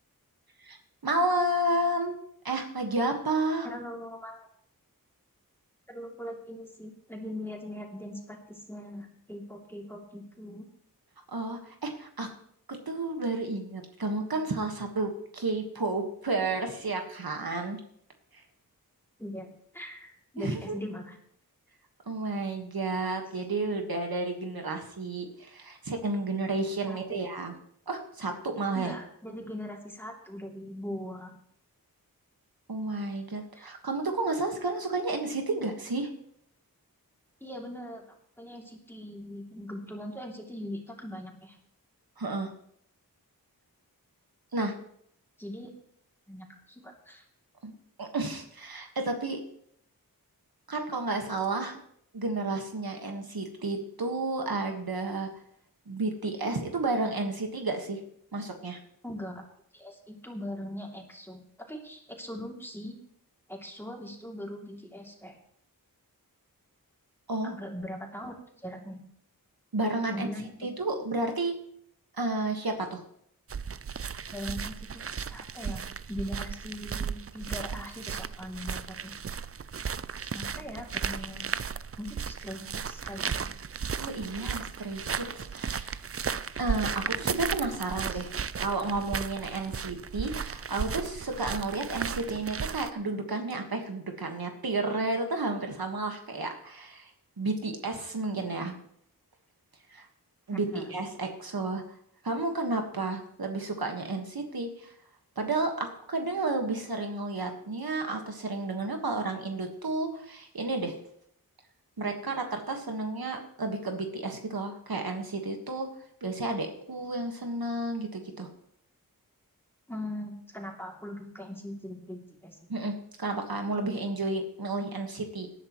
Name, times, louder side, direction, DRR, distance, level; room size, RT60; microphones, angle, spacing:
voice 1, 1.0-2.1 2.4-3.7 11.3-12.3 12.9-17.8 18.3-18.4 20.4-20.8 22.1-27.5 27.9-28.9 32.7-36.1 42.2-42.5 44.5-44.7 47.6-47.7 48.0-49.4 50.7-51.8 52.1-55.3 55.9-58.0 58.3-58.8 67.3-67.5 69.7-70.3 70.6-71.5 72.1-73.0 84.0-86.0 86.6-88.3 88.6-97.1 97.4-98.7 99.9-100.1 100.5-101.8 102.2-104.9 105.3-110.9 112.0-115.9 116.2-118.5 122.7-125.5, right 2 dB, 80° right, 4 dB, 1.7 m, -31 dB
voice 2, 3.6-4.5 5.9-10.7 19.2-21.1 26.9-27.2 28.7-31.3 33.6-33.7 37.4-38.0 38.4-41.6 45.4-45.7 46.3-47.2 59.0-59.4 59.7-61.4 61.7-62.9 63.5-65.3 67.4-68.3 68.6-69.0 70.1-70.7 74.3-79.1 80.2-81.5 82.0-83.5 88.1-88.3 100.5-101.0 119.9-122.6, left 1 dB, 5° left, 0 dB, 2.8 m, -40 dB
sound 1, 73.5-92.9, right 6 dB, 40° right, 0.4 m, -35 dB
18.5 x 11.0 x 3.1 m, 0.67 s
wide cardioid pair, 70°, 36 cm